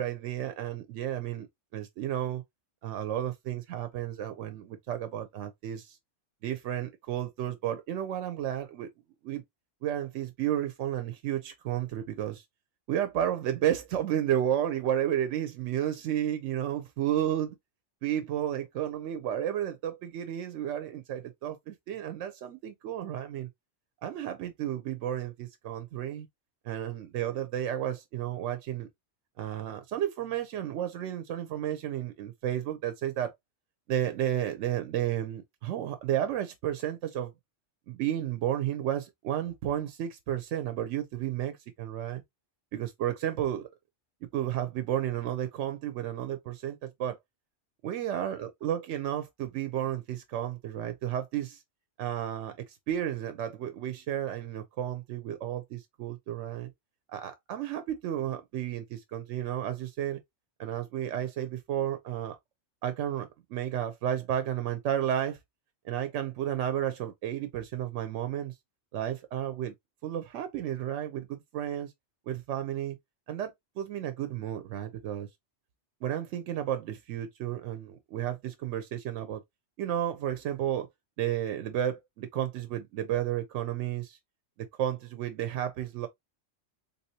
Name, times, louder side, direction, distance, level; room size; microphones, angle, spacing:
voice 1, 0.0-1.5 1.7-2.4 2.8-6.0 6.4-8.9 9.2-9.4 9.8-12.4 12.9-17.5 18.0-23.5 24.0-26.3 26.6-28.9 29.4-33.3 33.9-37.3 37.9-42.2 42.7-43.7 44.3-47.2 47.8-51.6 52.0-56.7 57.1-60.2 60.6-62.4 62.8-65.4 65.8-68.5 68.9-69.7 70.0-71.9 72.3-73.0 73.3-75.3 76.0-79.4 79.8-80.9 81.2-84.2 84.8-86.1, right 11 dB, 80° right, 0.9 m, -32 dB
3.6 x 2.7 x 2.7 m
omnidirectional pair, 1.2 m